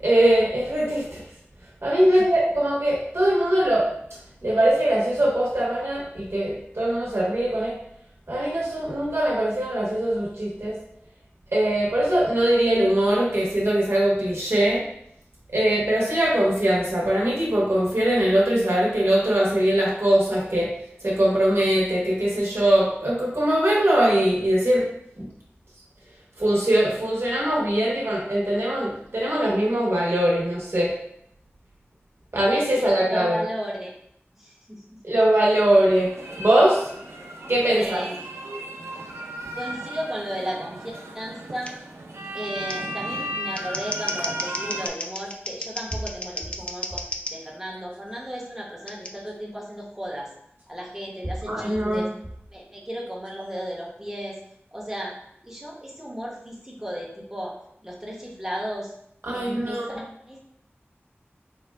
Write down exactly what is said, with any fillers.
Eh, es re triste. A mí me como que todo el mundo lo, le parece gracioso posta Mana y que todo el mundo se ríe con él. A mí no son, nunca me parecieron graciosos sus chistes. Eh, por eso no diría el humor, que siento que es algo cliché. Eh, pero sí la confianza. Para mí, tipo, confiar en el otro y saber que el otro hace bien las cosas, que se compromete, que qué sé yo. Como verlo y, y decir, funcio, funcionamos bien, tipo, entendemos, tenemos los mismos valores, no sé. Para mí es esa la clave. Los valores. Los valores. ¿Vos? ¿Qué pensás? Coincido con lo de la confianza. Eh, también me acordé cuando decís lo del humor, que yo tampoco tengo el mismo humor de Fernando. Fernando es una persona que está todo el tiempo haciendo jodas a la gente, te hace chistes, no. me, me quiero comer los dedos de los pies, o sea, y yo ese humor físico de tipo los tres chiflados, Ay, no.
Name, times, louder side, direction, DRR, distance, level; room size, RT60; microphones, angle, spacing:
voice 1, 0.0-1.2 1.8-3.9 4.4-7.7 8.3-10.8 11.5-14.8 15.5-20.7 21.0-24.8 25.2-25.3 26.4-30.9 32.3-33.4 35.0-36.1 36.4-36.8 37.5-38.0 51.5-52.1 59.2-60.0, right 1 dB, 70° right, -4 dB, 0.9 m, -21 dB
voice 2, 32.8-33.9 34.4-35.0 37.7-38.3 39.5-41.7 42.3-47.0 47.3-50.3 50.7-52.1 52.5-54.4 54.7-55.1 55.4-58.9 59.3-60.4, equal, 10° right, -4 dB, 0.9 m, -34 dB
Central Park China Man With Bow Instrument, 35.3-44.9, right 1 dB, 85° right, 0.4 m, -35 dB
Scissors, 41.6-41.7 42.7-42.8 43.4-47.3 48.9-49.1, left 1 dB, 25° left, 0.4 m, -33 dB
sound 1, 43.9-44.0 45.2-45.3 45.9-47.2 47.7-48.3 49.3-49.4 50.6-50.7 51.2-52.5 53.1-53.6, right 1 dB, 45° right, 1.1 m, -38 dB
3.8 x 2.1 x 3.3 m, 0.73 s
wide cardioid pair, 45°, 4 cm